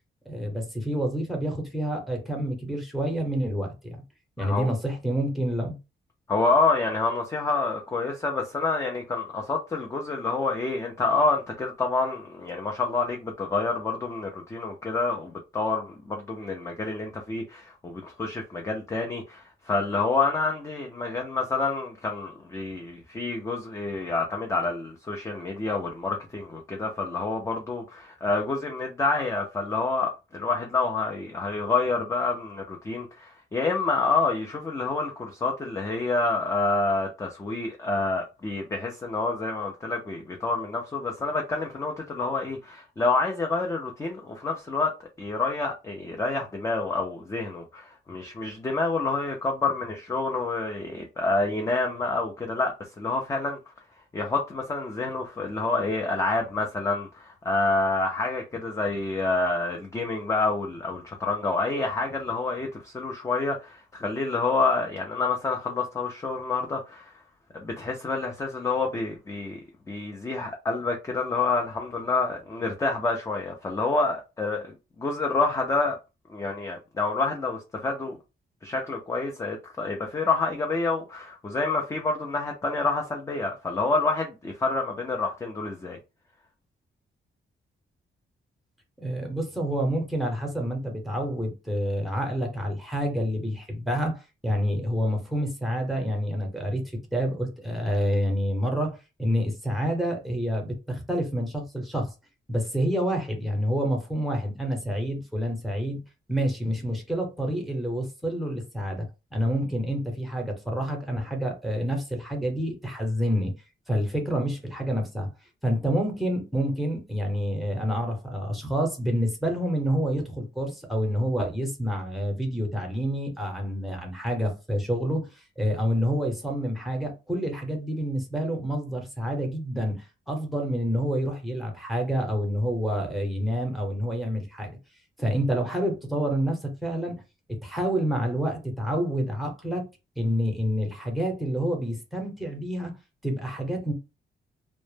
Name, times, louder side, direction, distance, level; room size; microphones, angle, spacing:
voice 1, 0.3-4.0 4.4-5.8 89.0-102.1 102.5-106.0 106.3-113.5 113.9-115.3 115.6-134.8 135.2-137.2 137.5-139.8 140.2-142.9 143.2-143.9, equal, ahead, 0.7 m, -28 dB
voice 2, 4.4-4.7 6.3-53.6 54.1-67.1 67.5-69.6 69.9-74.7 75.0-76.0 76.3-78.2 78.6-86.0, left 3 dB, 15° left, 0.3 m, -28 dB
2.0 x 2.0 x 3.1 m
wide cardioid pair, 135°, 20 cm